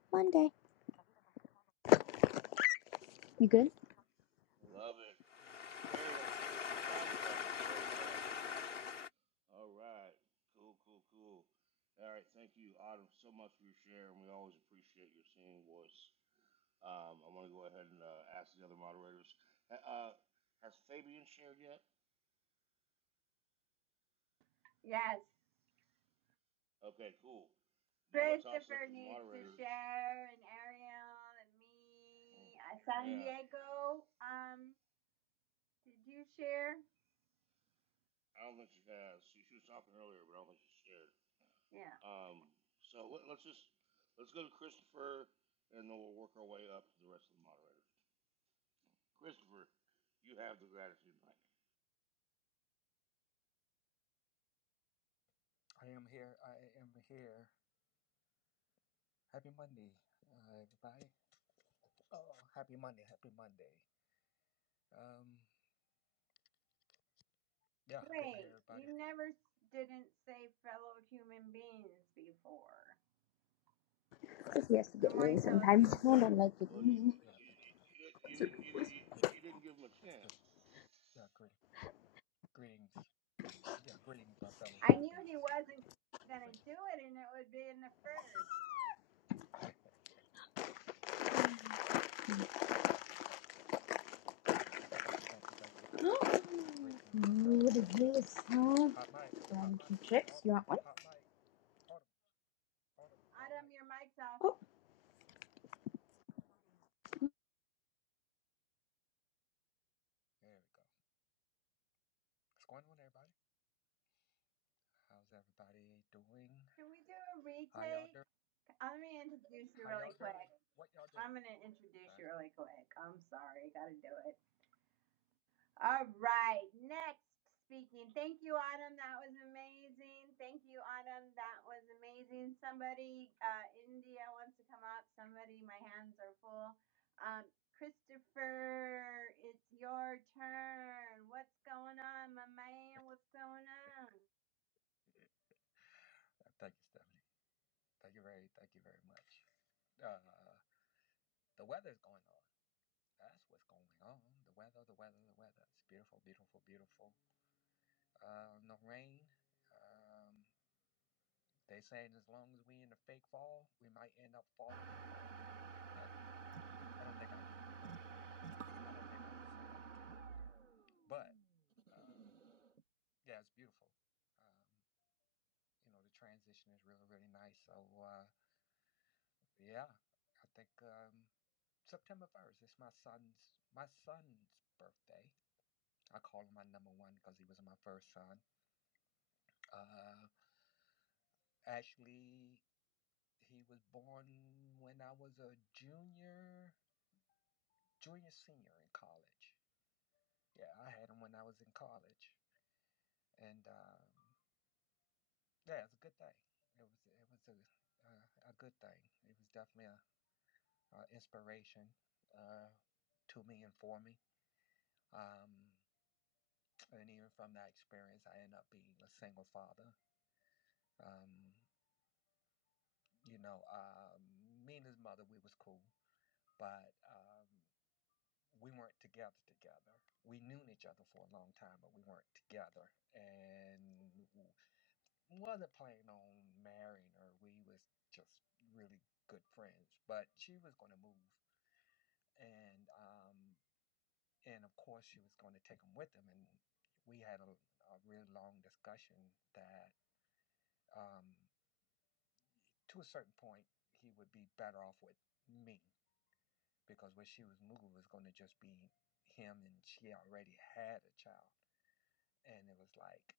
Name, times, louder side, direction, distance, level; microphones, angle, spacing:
voice 1, 0.1-0.5 1.8-2.8 3.1-3.7 74.3-77.1 78.7-78.9 81.8-81.9 83.4-83.8 88.3-88.9 89.3-89.6 90.3-92.9 93.8-95.2 95.9-96.9 97.1-98.9 99.5-99.8 100.0-100.8 104.4-104.5 107.2-107.3, left 14 dB, 50° left, 0.6 m, -34 dB
voice 2, 4.6-5.3 5.9-6.3 6.8-8.2 9.5-10.2 10.5-11.5 12.0-16.1 16.4-20.2 20.6-21.8 26.8-27.5 28.1-28.6 28.9-29.8 32.3-32.5 33.0-33.3 38.3-41.1 41.4-41.6 42.0-42.5 42.8-45.3 45.7-47.8 49.2-49.7 50.2-51.3 76.7-80.3 80.7-81.2, right 8 dB, 15° right, 1.7 m, -56 dB
voice 3, 5.4-9.1, left 6 dB, 80° left, 4.7 m, -42 dB
voice 4, 24.8-25.2 28.1-34.7 35.9-36.8 41.7-42.0 68.1-68.4 68.7-69.3 69.7-72.9 75.0-76.5 84.8-85.8 86.2-88.4 103.3-104.4 116.8-118.1 118.8-120.4 121.2-124.4 125.8-127.2 127.7-136.7 137.2-137.5 137.8-144.2, right 17 dB, 45° right, 1.2 m, -47 dB
voice 5, 55.7-57.6 59.3-63.8 64.9-65.5 66.9-67.0 67.9-68.9 75.2-75.6 77.2-77.9 79.1-79.2 80.2-80.3 81.1-81.6 82.5-83.1 83.7-85.2 86.4-86.6 89.6-90.3 92.9-93.0 95.0-95.9 96.6-98.1 98.9-99.3 99.6-100.4 100.8-101.3 101.9-102.0 103.0-103.7 110.4-110.8 112.6-113.3 114.9-117.3 117.7-118.2 119.7-120.5 120.8-121.3 122.1-122.2 145.1-145.3 145.7-147.2 148.0-149.6 150.0-151.1 151.6-152.4 153.2-160.5 161.7-165.3 165.9-166.1 167.0-167.4 168.8-170.1 171.1-171.3 171.9-172.4 173.2-173.9 174.4-174.8 175.8-178.3 178.9-179.2 179.6-180.0 180.3-181.3 181.8-185.3 186.1-188.4 189.6-191.1 191.6-192.6 193.4-196.7 197.7-199.6 200.5-202.4 203.4-204.4 205.6-206.4 206.7-210.0 210.5-211.9 212.3-212.8 213.3-214.2 215.1-215.8 216.8-219.9 220.4-221.7 223.1-227.7 228.5-232.2 232.5-234.9 235.3-237.8 238.1-239.0 239.3-241.4 241.6-242.1 242.3-243.6 244.4-246.6 247.1-249.9 250.9-251.5 252.5-253.7 253.9-255.1 255.5-256.2 256.9-258.9 259.3-261.5 262.4-263.2, left 15 dB, 25° left, 6.9 m, -60 dB
sound 1, 164.7-172.8, right 5 dB, 85° right, 3.8 m, -52 dB
hypercardioid pair, 125°, 36 cm